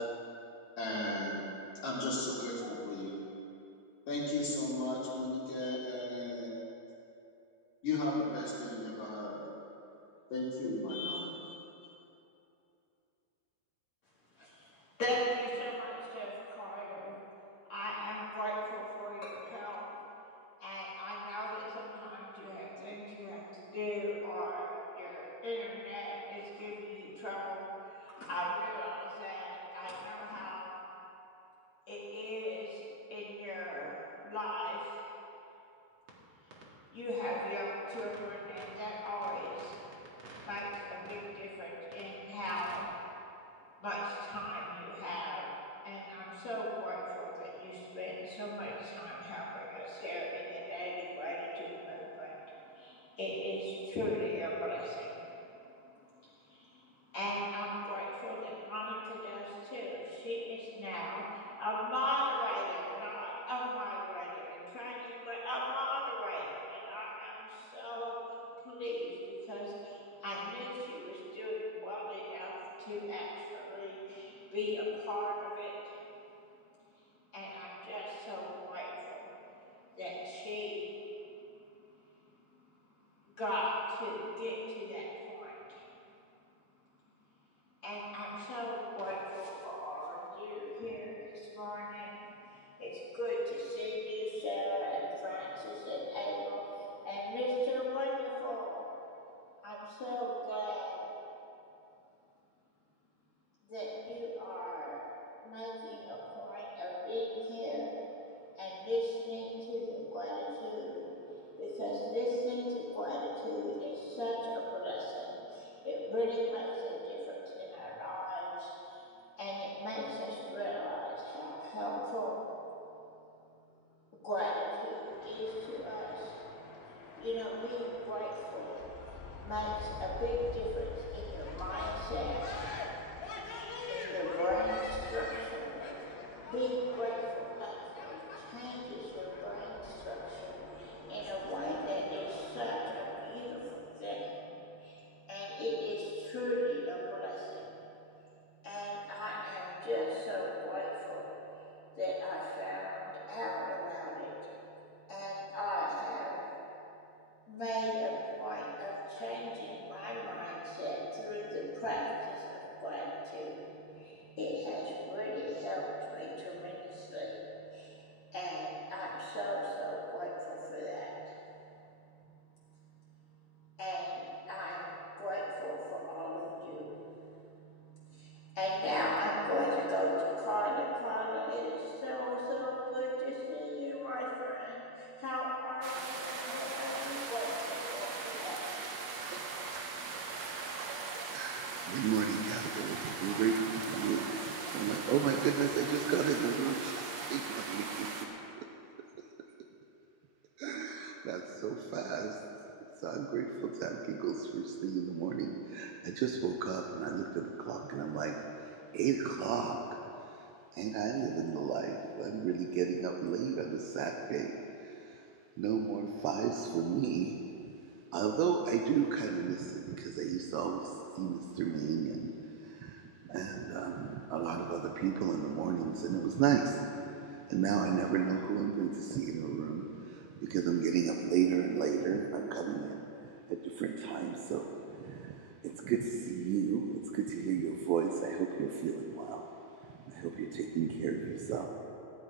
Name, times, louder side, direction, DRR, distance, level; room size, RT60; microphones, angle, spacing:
voice 1, 0.8-1.4 1.8-3.2 4.1-6.7 7.8-9.4 10.3-11.6, left 2 dB, 65° left, -7 dB, 4.3 m, -35 dB
voice 2, 15.0-17.2 17.7-20.0 20.6-27.7 27.9-30.8 31.9-32.8 33.1-35.1 36.9-39.7 40.5-42.9 43.8-45.6 45.8-52.3 52.7-55.2 56.2-56.8 57.1-68.1 68.6-76.0 77.3-79.3 79.9-80.9 83.4-85.9 87.8-92.2 92.8-98.8 99.6-101.0 103.7-105.1 105.4-107.9 108.6-111.1 111.6-119.0 119.4-122.4 124.2-126.4 127.2-128.8 129.4-132.9 133.4-135.7 136.5-144.5 144.8-147.7 148.6-151.7 151.9-154.3 155.1-156.5 157.5-173.4 173.7-188.8, equal, 45° left, -8 dB, 2.8 m, -38 dB
sound 1, 36.1-36.2 36.5-36.7 37.9-38.3 38.6-38.7 39.1-40.8 41.1-41.2 41.9-42.1 42.4-42.8, right 2 dB, 50° right, 1.4 m, -51 dB
sound 2, 125.1-143.8, left 4 dB, 90° left, 4.0 m, -45 dB
sound 3, 185.8-198.3, right 4 dB, 70° right, 2.8 m, -40 dB
voice 3, 191.3-198.1 200.6-202.4 203.0-209.8 210.3-210.5 210.7-214.5 214.8-215.2 215.6-217.4 218.1-222.3 222.6-226.8 227.1-239.4 239.9-241.7, right 7 dB, 85° right, 3 dB, 2.8 m, -33 dB
17.0 x 10.5 x 4.9 m, 2.8 s
omnidirectional pair, 5.2 m